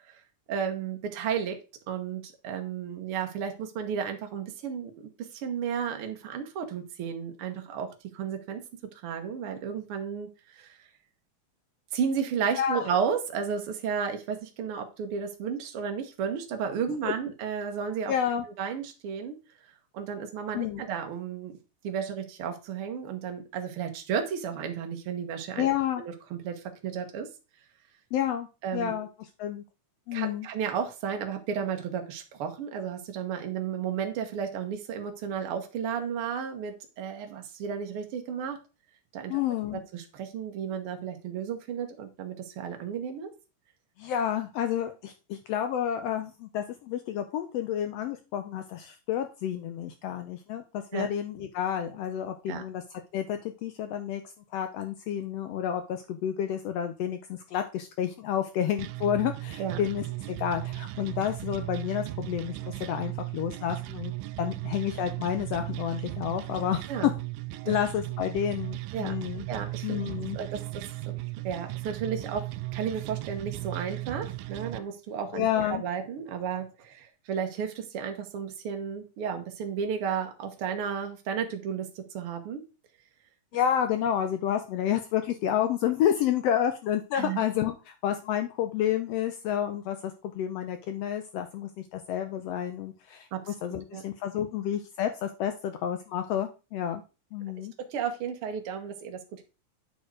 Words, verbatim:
ähm, beteiligt und, ähm, ja, vielleicht muss man die da einfach 'n bisschen bisschen mehr in Verantwortung ziehen, einfach auch die Konsequenzen zu tragen, weil irgendwann ziehen sie vielleicht mal Ja. raus. Also, es ist ja ich weiß nicht genau, ob du dir das wünschst oder nicht wünschst, aber irgendwann, äh, sollen sie auf Ja. eigenen Beinen stehen und dann ist Mama nicht mehr Mhm. da, um die Wäsche richtig aufzuhängen und dann also, vielleicht stört sie's auch einfach nicht, wenn die Wäsche einfach Ja. komplett verknittert ist. Ja, Ähm, ja, das stimmt. kann Mhm. kann ja auch sein, aber habt ihr da mal drüber gesprochen? Also, hast du da mal in 'nem Moment, der vielleicht auch nicht so emotional aufgeladen war mit: „Äh, du hast es wieder nicht richtig gemacht“, da einfach mal Mhm. drüber zu sprechen, wie man da vielleicht 'ne Lösung findet und damit das für alle angenehm ist? Ja, also, ich ich glaube, äh, das ist 'n wichtiger Punkt, den du eben angesprochen hast. Das stört sie nämlich gar nicht, ne? Das wäre Ja. denen egal. Also, ob die Ja. nun das zerknitterte T-Shirt am nächsten Tag anziehen, ne, oder ob das gebügelt ist oder wenigstens glatt gestrichen aufgehängt wurde. Ja. Denen ist es egal. Und da ist so bei mir das Problem, ich musste da einfach loslassen und dann hänge ich halt meine Sachen ordentlich auf, aber Ja, das lasse es bei denen. ja, Mhm. ja, ich finde, Mhm. das das das ja, ist natürlich auch kann ich mir vorstellen, nicht so einfach, ne? Da musst du auch an dir Ja. arbeiten, aber vielleicht hilft es dir einfach so 'n bisschen ja, 'n bisschen weniger auf deiner auf deiner To-do-Liste zu haben. Ja, genau. Also, du hast mir da jetzt wirklich die Augen so 'n bisschen geöffnet, ne? Also, was mein Problem ist, äh, und was das Problem meiner Kinder ist, das muss nicht dasselbe sein und ich muss da so Absolut, 'n ja. bisschen versuchen, wie ich selbst das Beste draus mache. Ja. Ich Mhm. drücke dir auf jeden Fall die Daumen, dass ihr das gut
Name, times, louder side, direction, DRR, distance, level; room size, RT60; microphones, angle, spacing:
voice 1, 0.5-1.5 1.9-7.9 8.1-8.6 8.9-10.9 11.9-18.1 18.6-19.3 19.9-21.5 21.8-25.6 26.0-27.3 28.6-29.0 30.1-38.6 39.1-39.4 39.7-43.3 50.9-51.1 52.5-52.6 59.6-59.8 66.9-67.1 67.6-67.7 68.9-69.1 69.5-70.0 70.3-70.9 71.4-72.4 72.7-82.6 87.1-87.4 93.3-94.0 97.9-99.2, right 7 dB, 55° right, 5 dB, 1.7 m, -33 dB
voice 2, 18.1-18.4 20.5-20.8 25.6-26.0 28.1-28.5 28.7-29.1 29.4-29.6 30.1-30.5 39.3-39.8 44.0-52.8 53.1-54.2 54.5-64.1 64.4-67.1 67.7-69.4 69.8-70.4 75.3-75.8 83.5-97.0 97.3-97.7, left 10 dB, 90° left, 7 dB, 1.4 m, -30 dB
sound 1, 58.8-74.8, right 19 dB, 80° right, 1.9 m, -36 dB
9.3 x 4.4 x 4.8 m, 0.31 s
omnidirectional pair, 3.6 m